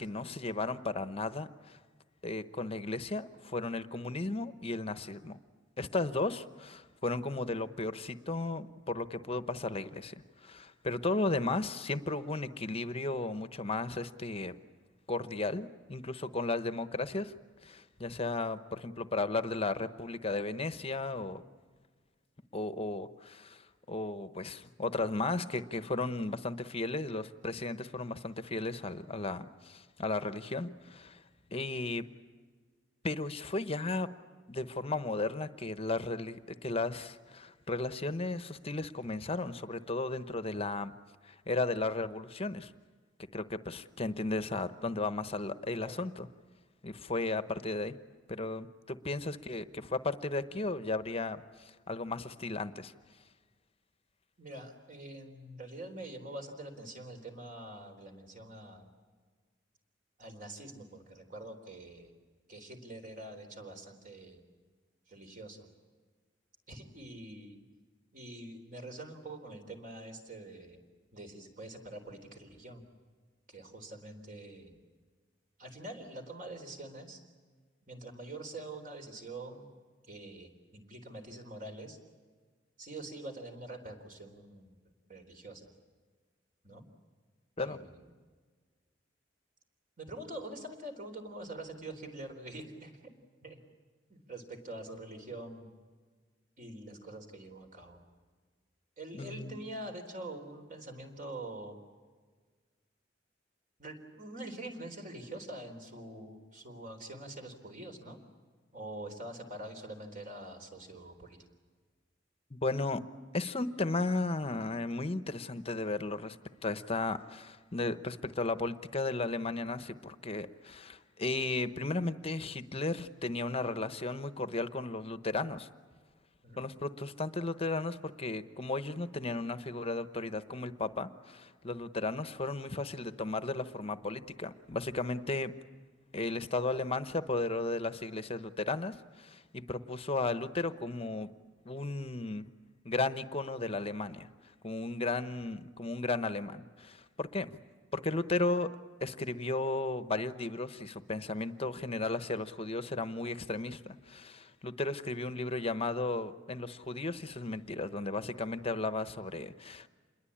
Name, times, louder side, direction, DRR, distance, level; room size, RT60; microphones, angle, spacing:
voice 1, 0.0-1.8 2.2-5.4 5.8-14.5 15.1-17.3 17.6-21.4 22.5-31.2 31.5-32.0 33.0-34.1 34.5-40.9 41.2-42.7 43.3-46.3 46.8-47.9 48.3-52.9 87.6-87.8 99.1-99.5 112.5-113.0 113.3-116.4 116.6-125.7 126.6-135.5 136.1-141.3 141.6-142.5 142.8-144.3 144.6-147.6 147.9-148.7 149.0-159.9, left 2 dB, 30° left, 12 dB, 1.0 m, -35 dB
voice 2, 54.4-58.8 60.2-62.1 62.5-64.4 65.1-65.7 66.7-67.6 68.1-70.8 71.1-72.8 73.5-74.8 75.6-77.2 77.9-79.7 80.0-82.0 82.8-84.7 85.1-85.7 86.6-86.8 87.6-88.1 90.0-92.9 93.4-93.6 94.1-95.7 96.6-98.0 99.0-101.8 103.8-108.2 108.7-111.4 126.4-126.6, right 1 dB, 45° right, 5 dB, 4.0 m, -45 dB
27.5 x 22.0 x 8.7 m, 1.5 s
head